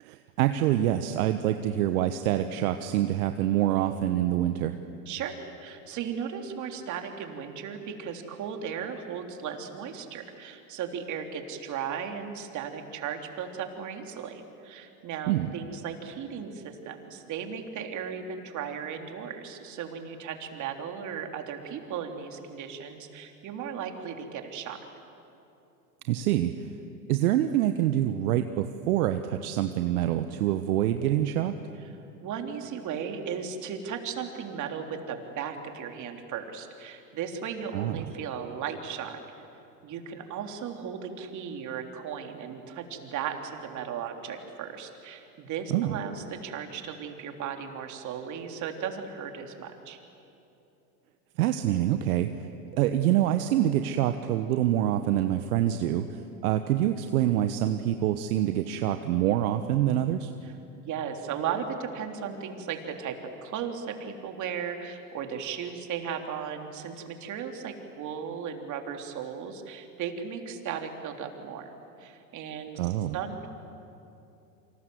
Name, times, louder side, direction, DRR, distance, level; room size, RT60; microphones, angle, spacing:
voice 1, 0.0-4.7 15.3-15.5 26.1-26.5 27.1-31.5 37.7-38.1 45.7-45.9 51.4-52.3 52.7-60.3 72.8-73.2, right 12 dB, 65° right, 8 dB, 1.3 m, -26 dB
voice 2, 5.0-24.8 32.2-39.2 39.8-50.0 60.8-71.7 72.0-73.5, right 7 dB, 35° right, 4 dB, 3.4 m, -36 dB
28.0 x 25.5 x 7.9 m, 2.8 s
hypercardioid pair, 105°, 48 cm